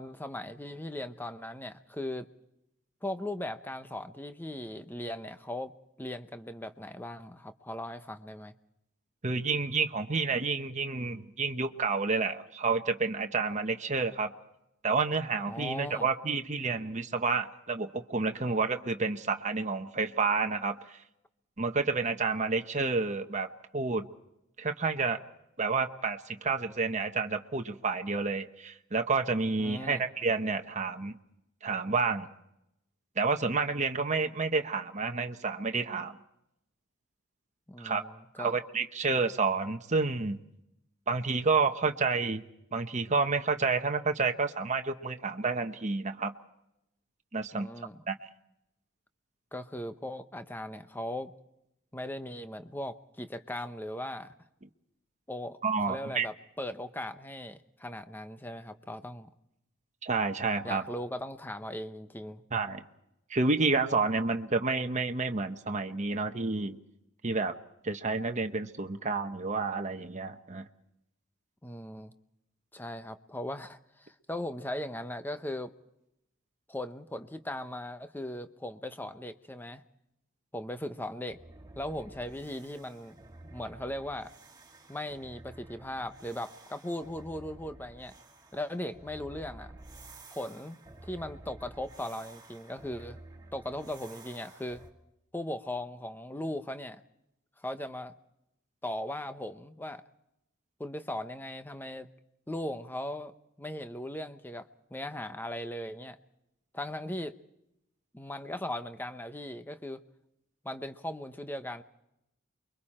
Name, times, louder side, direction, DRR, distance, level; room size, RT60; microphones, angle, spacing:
voice 1, 0.0-2.3 3.0-5.7 6.0-8.5 15.5-16.1 29.6-30.0 37.7-38.6 47.5-48.0 49.5-51.3 51.9-54.3 55.3-55.6 55.9-59.3 60.6-62.4 71.6-72.1 72.7-75.7 76.7-79.8 80.5-81.4 81.7-83.2 83.5-84.3 84.9-88.1 88.5-89.7 90.3-93.2 93.5-94.8 95.3-97.0 97.6-98.1 98.8-100.0 100.8-102.1 102.5-103.3 103.6-106.2 106.7-107.4 108.1-110.0 110.6-111.8, left 1 dB, 10° left, 9 dB, 0.9 m, -38 dB
voice 2, 9.2-14.3 14.8-21.0 21.6-24.0 24.6-25.2 25.6-31.2 31.6-32.3 33.2-36.2 37.8-38.0 38.4-40.4 41.1-42.4 42.7-46.3 47.3-47.7 48.1-48.2 55.6-56.3 60.0-60.8 62.5-62.8 63.3-66.8 67.2-67.5 67.8-70.7, right 4 dB, 35° right, 6 dB, 1.0 m, -29 dB
sound 1, 81.3-94.9, right 2 dB, 20° right, 2.5 m, -52 dB
29.0 x 23.0 x 4.4 m, 0.84 s
head